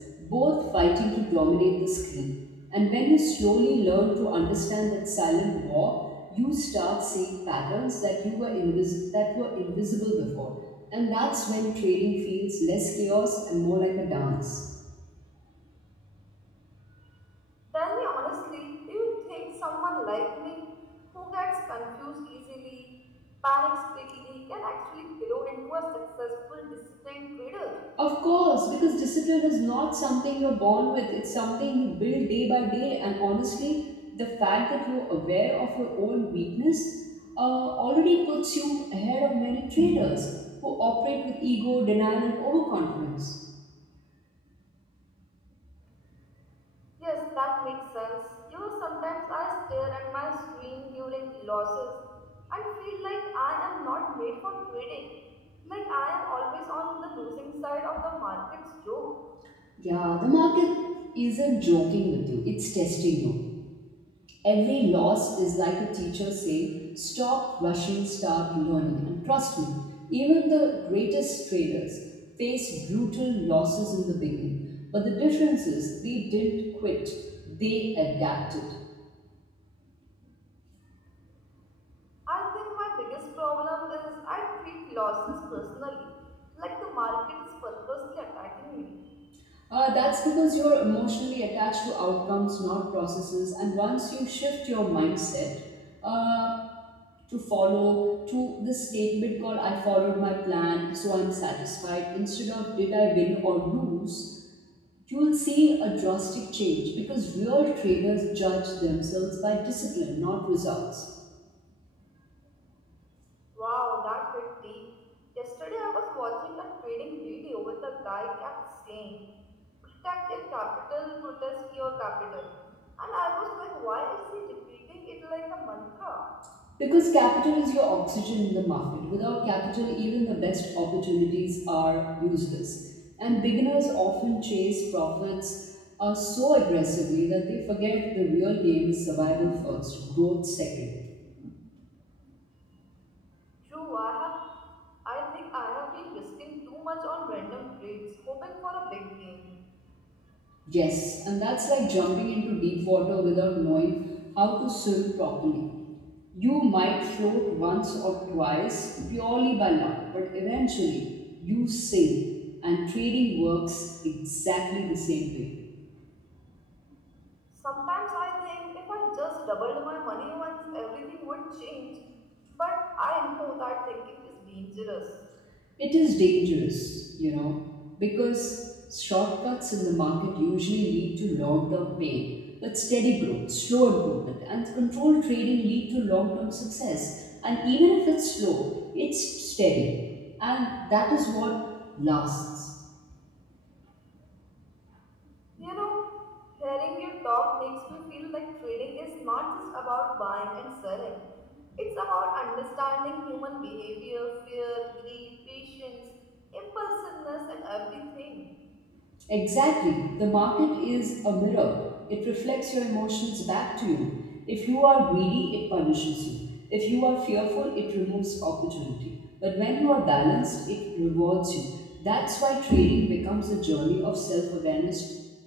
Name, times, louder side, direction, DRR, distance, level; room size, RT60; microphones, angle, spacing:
voice 1, 0.2-2.3 2.7-6.0 6.3-10.5 10.9-14.6 28.0-33.9 34.1-36.9 37.4-40.3 40.6-43.4 59.8-60.8 61.2-63.4 64.4-69.8 70.1-72.0 72.4-74.6 74.9-77.2 77.5-78.7 89.7-95.5 96.0-96.6 97.3-104.3 105.1-111.1 126.8-132.8 133.2-135.6 136.0-140.9 141.4-141.5 150.7-154.0 154.4-155.7 156.3-161.1 161.4-162.2 162.6-165.5 175.8-177.6 178.0-178.6 178.9-182.3 182.6-187.1 187.4-189.9 190.4-192.7 209.3-211.8 212.1-214.1 214.5-216.4 216.7-221.7 222.0-225.0, right 1 dB, 30° right, -1 dB, 2.3 m, -26 dB
voice 2, 17.7-20.7 21.1-23.0 23.4-27.8 47.0-52.0 52.5-55.1 55.6-59.1 59.8-60.1 82.3-86.1 86.5-89.0 113.6-114.9 115.3-118.6 118.8-119.2 119.8-122.5 123.0-126.3 143.7-144.5 145.0-149.6 167.1-167.2 167.6-172.2 172.5-175.0 195.6-196.1 196.6-201.2 201.8-206.0 206.5-208.4, left 1 dB, 5° right, 1 dB, 4.9 m, -34 dB
20.5 x 15.0 x 9.9 m, 1.4 s
head